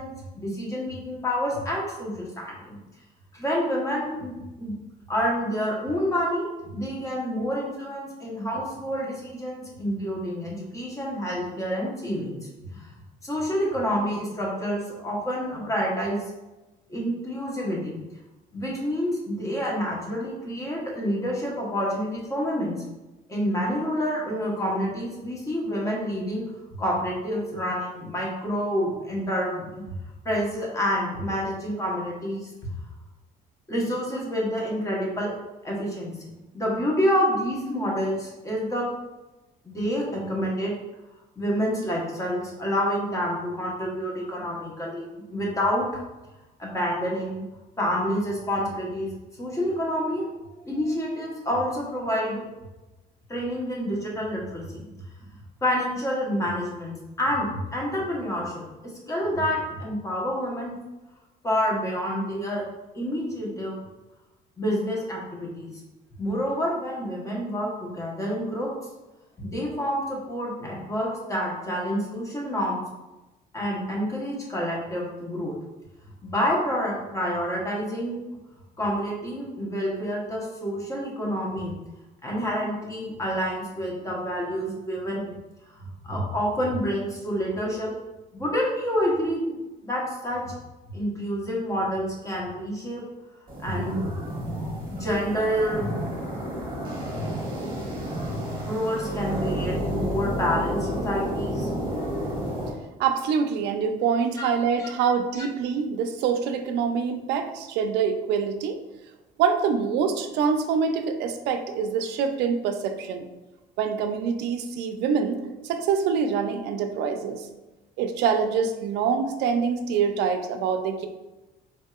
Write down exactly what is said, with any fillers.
decision-making powers, and social standing. When women earn their own money, they gain more influence in household decisions, including education, healthcare, and savings. Social economy structures often prioritize inclusivity, which means they are naturally create leadership opportunities for women. In many rural uh, communities, we see women leading cooperatives, running micro enterprises, and managing communities resources with the incredible efficiency. The beauty of these models is the they accommodate women's lifestyles, allowing them to contribute economically without abandoning families' responsibilities. Social economy initiatives also provide training in digital literacy, financial management, and entrepreneurship, skills that empower women far beyond their immediate business activities. Moreover, when women work together in groups, they form support networks that challenge social norms and encourage collective growth. By prior- prioritizing community welfare, the social economy inherently aligns with the values women uh, often brings to leadership. Wouldn't you agree that such inclusive models can reshape and gender roles can create more balanced societies? Absolutely, and your points highlight how deeply the social economy impacts gender equality. One of the most transformative aspects is the shift in perception. When communities see women successfully running enterprises, it challenges long standing stereotypes about their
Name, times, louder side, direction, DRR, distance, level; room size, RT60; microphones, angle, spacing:
voice 1, 0.0-2.8 3.3-4.8 5.1-12.8 13.2-16.2 16.9-18.0 18.5-22.7 23.3-26.4 26.8-29.7 30.2-32.5 33.7-35.3 35.6-36.1 36.5-38.8 39.6-40.7 41.4-45.1 45.3-45.9 46.6-47.4 47.8-49.1 49.4-50.3 50.6-52.4 53.3-54.9 55.2-55.3 55.6-60.7 61.4-62.6 62.9-63.8 64.6-65.7 66.2-68.7 69.4-72.8 73.5-75.6 76.2-78.2 78.8-81.7 82.2-85.3 86.0-87.9 88.3-89.6 89.8-90.6 90.9-93.0 93.6-94.1 94.7-95.9 98.7-101.7 104.4-104.5 104.8-105.1 105.4-105.5, equal, 20° left, -3 dB, 1.0 m, -28 dB
sound 1, 93.5-102.7, equal, 25° right, 1.3 m, -30 dB
voice 2, 103.0-108.8 109.4-113.3 113.8-115.4 115.7-117.5 118.0-121.1, right 6 dB, 85° right, 7 dB, 0.4 m, -25 dB
4.2 x 2.7 x 2.4 m, 1.1 s
cardioid pair, 110°, 17 cm